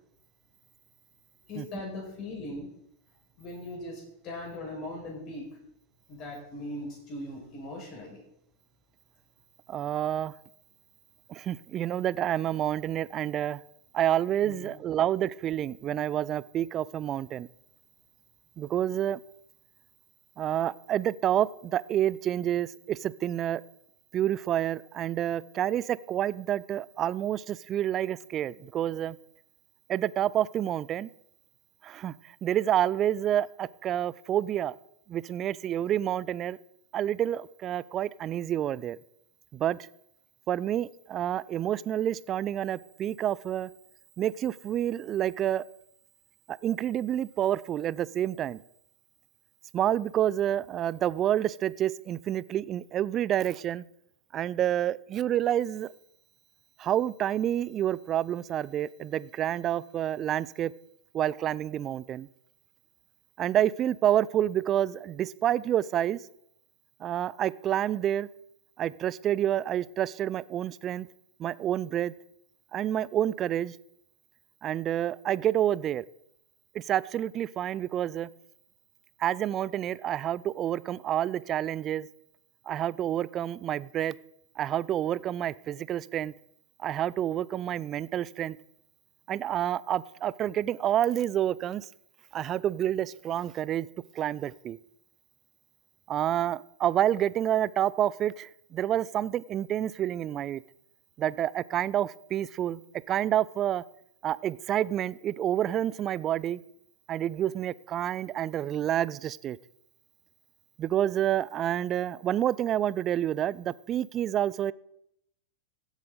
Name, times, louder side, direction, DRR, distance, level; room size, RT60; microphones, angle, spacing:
voice 1, 1.5-2.7 3.4-5.6 6.1-8.2 14.4-14.7, left 1 dB, 35° left, -1 dB, 5.4 m, -39 dB
voice 2, 9.7-10.3 11.3-13.6 13.9-17.5 18.6-19.2 20.4-23.6 24.1-29.2 29.9-31.1 31.8-34.8 35.1-36.6 36.9-39.0 39.5-39.8 40.5-43.7 44.2-45.6 46.5-48.6 49.7-53.8 54.3-55.9 56.8-60.7 61.1-62.3 63.4-66.2 67.0-68.3 68.8-71.1 71.4-72.1 72.7-73.8 74.6-76.0 76.7-78.3 79.2-82.1 82.7-84.2 84.6-86.3 86.8-88.6 89.3-91.9 92.3-93.9 94.2-94.8 96.1-100.6 101.2-102.8 103.1-103.8 104.2-106.6 107.1-109.6 110.8-114.7, right 11 dB, 30° right, 20 dB, 0.3 m, -28 dB
15.5 x 8.2 x 3.9 m, 0.78 s
figure-of-eight pair, 90°, 0 cm